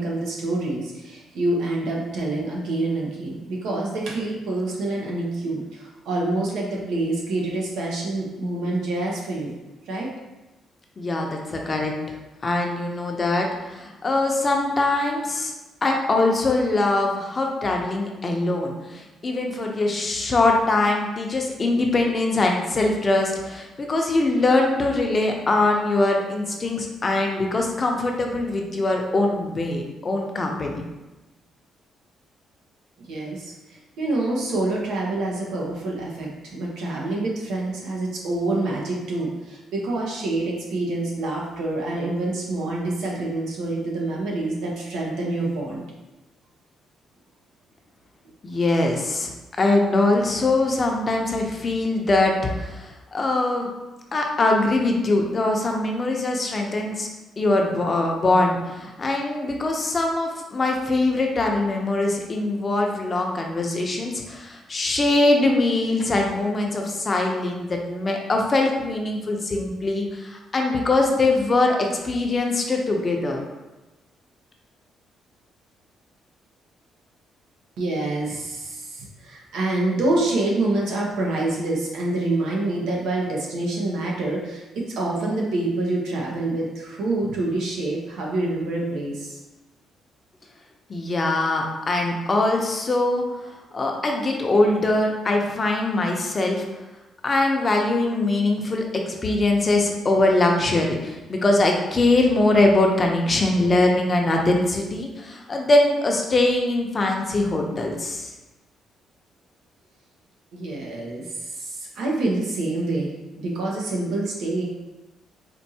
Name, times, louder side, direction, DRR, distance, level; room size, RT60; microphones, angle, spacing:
voice 1, 0.0-9.5 9.9-10.1 33.0-45.8 77.8-89.4 110.5-114.6, right 2 dB, 85° right, -2 dB, 0.9 m, -27 dB
voice 2, 11.0-11.9 12.4-15.5 15.8-30.8 48.4-53.7 54.1-57.1 57.4-73.4 90.9-96.7 97.2-108.3, left 2 dB, 35° left, 1 dB, 0.6 m, -22 dB
4.4 x 2.5 x 2.8 m, 1.1 s
cardioid pair, 90°, 0 cm